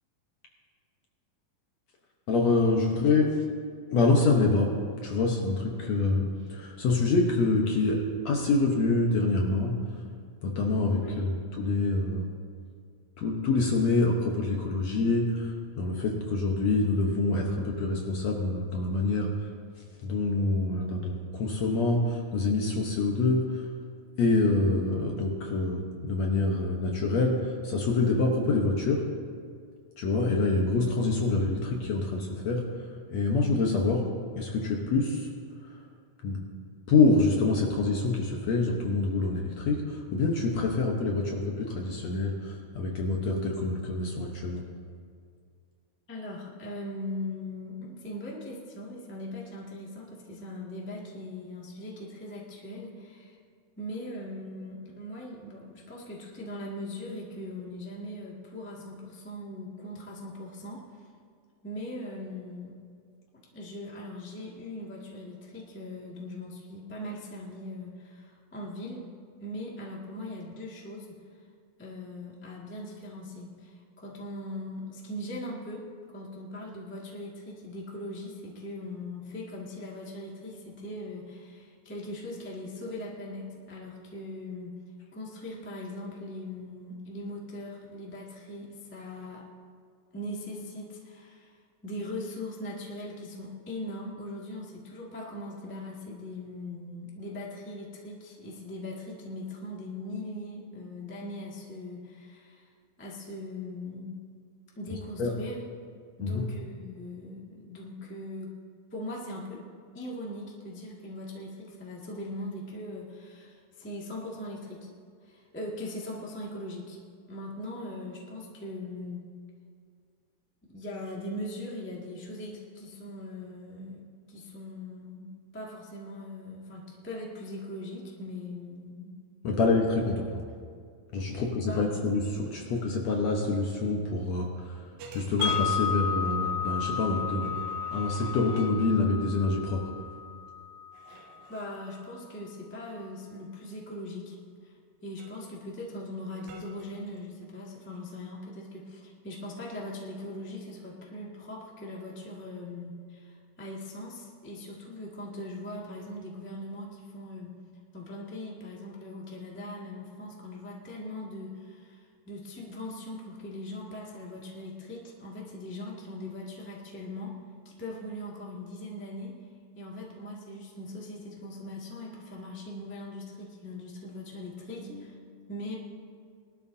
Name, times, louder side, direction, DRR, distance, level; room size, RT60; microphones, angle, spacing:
voice 1, 2.3-3.3 3.9-4.7 5.0-8.0 8.3-9.8 10.4-12.4 13.2-19.3 20.0-23.6 24.2-29.0 30.0-32.7 33.1-34.1 34.4-35.3 36.2-36.4 36.9-44.6 105.2-105.3 106.2-106.5 129.4-130.4 131.1-134.8 135.1-137.6 137.9-139.8, left 3 dB, 65° left, 0 dB, 1.8 m, -26 dB
voice 2, 10.9-11.3 46.1-53.4 53.8-60.9 61.6-62.8 63.5-69.1 69.4-71.2 71.8-75.8 76.1-84.8 85.1-89.5 90.1-91.5 91.8-102.7 103.0-104.2 104.7-105.6 106.2-108.5 108.9-109.6 109.9-114.9 115.3-117.0 117.3-119.2 120.7-124.0 124.3-129.2 131.2-131.9 141.1-144.4 144.6-144.7 145.0-157.5 157.9-167.4 167.6-169.4 169.7-175.7, left 1 dB, 15° left, -4 dB, 0.4 m, -40 dB
Various Metal Impacts, 135.0-138.8 140.9-141.8 145.2-145.5 146.4-147.5, right 4 dB, 80° right, 2.7 m, -47 dB
Wind chime, 135.4-141.4, left 8 dB, 90° left, 2.7 m, -33 dB
21.0 x 12.5 x 2.7 m, 2.2 s
omnidirectional pair, 4.2 m